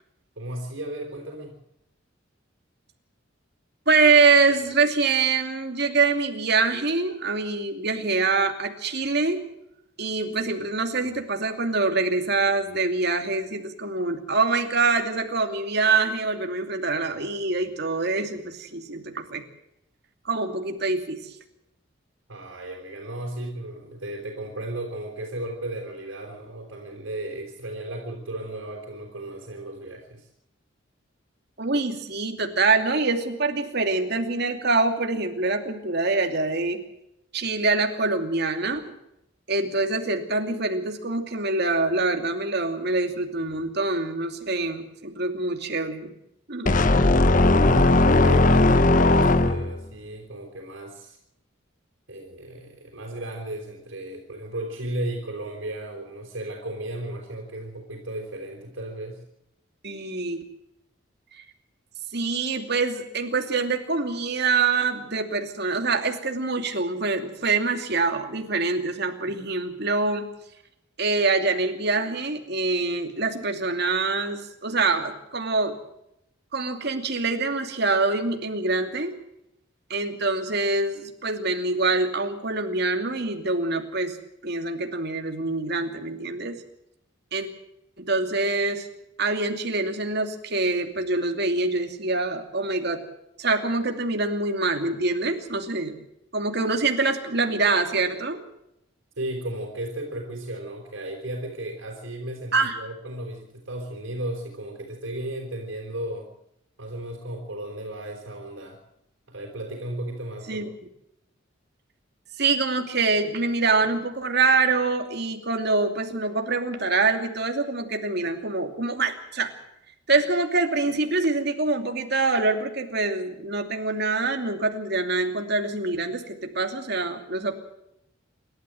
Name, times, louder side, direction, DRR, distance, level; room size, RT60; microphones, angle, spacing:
voice 1, 0.4-1.6 22.3-30.3 47.5-51.2 52.1-59.2 99.2-106.3 106.8-108.8 109.3-110.7, right 1 dB, 80° right, 0 dB, 4.3 m, -34 dB
voice 2, 3.9-9.4 10.0-19.4 20.2-21.3 31.6-36.8 37.3-38.8 39.5-46.1 46.5-46.8 59.8-60.4 61.4-61.5 62.1-70.3 71.0-75.7 76.5-79.1 79.9-84.2 84.4-86.6 87.3-87.5 88.0-88.9 89.2-93.0 93.4-96.0 96.3-98.4 102.5-102.8 110.5-110.7 112.4-119.5 120.1-127.6, right 3 dB, 55° right, 5 dB, 2.7 m, -25 dB
sound 1, 46.7-49.8, left 2 dB, 40° left, 1.0 m, -18 dB
27.5 x 13.0 x 7.8 m, 0.83 s
head